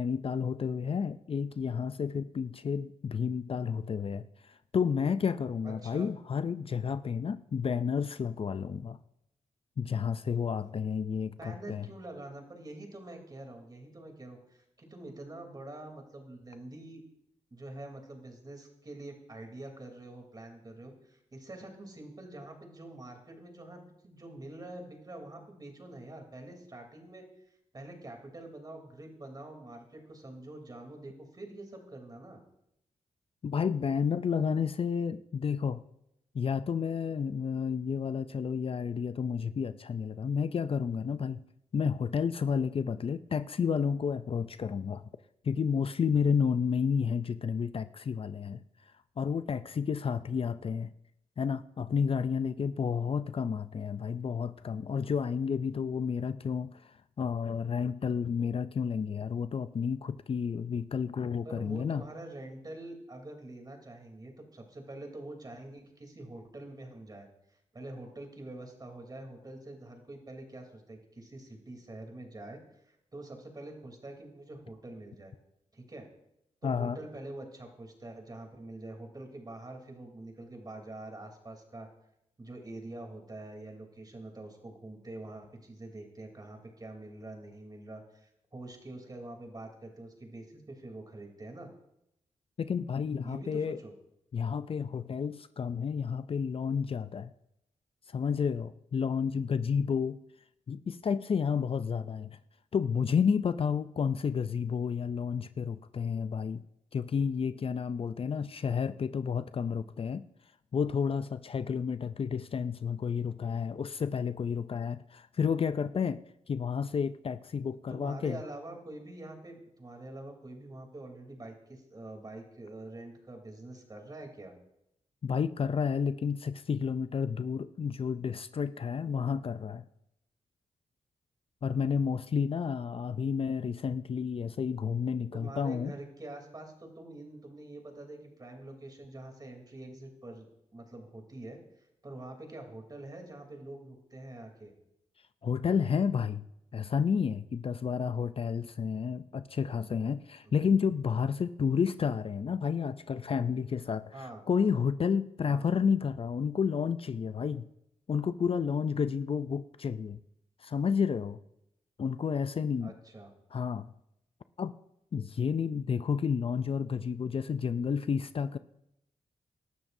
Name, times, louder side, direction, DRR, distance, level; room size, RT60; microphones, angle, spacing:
voice 1, 0.0-9.0 9.8-11.9 33.4-35.8 36.3-41.4 41.7-45.1 45.4-48.6 49.2-50.9 51.4-62.0 76.6-77.0 92.6-93.8 94.3-97.3 98.1-100.2 100.7-102.4 102.7-106.6 106.9-110.2 110.7-118.4 125.2-129.9 131.6-135.9 145.4-146.5 146.7-157.7 158.1-160.2 160.6-161.4 162.0-162.9 163.5-163.9 164.6-164.8 165.1-168.6, left 6 dB, 50° left, 13 dB, 0.5 m, -31 dB
voice 2, 5.6-6.1 11.4-17.0 17.5-27.2 27.7-32.4 61.4-67.3 67.7-72.6 72.8-75.3 75.7-76.1 76.6-81.9 82.4-91.7 93.2-93.9 117.9-124.5 135.3-140.5 140.7-141.6 142.0-144.7 150.6-150.8 154.1-154.4 155.4-155.6 162.8-163.3, right 2 dB, 30° right, 3 dB, 3.3 m, -45 dB
19.5 x 12.5 x 2.7 m, 0.82 s
cardioid pair, 70°, 12 cm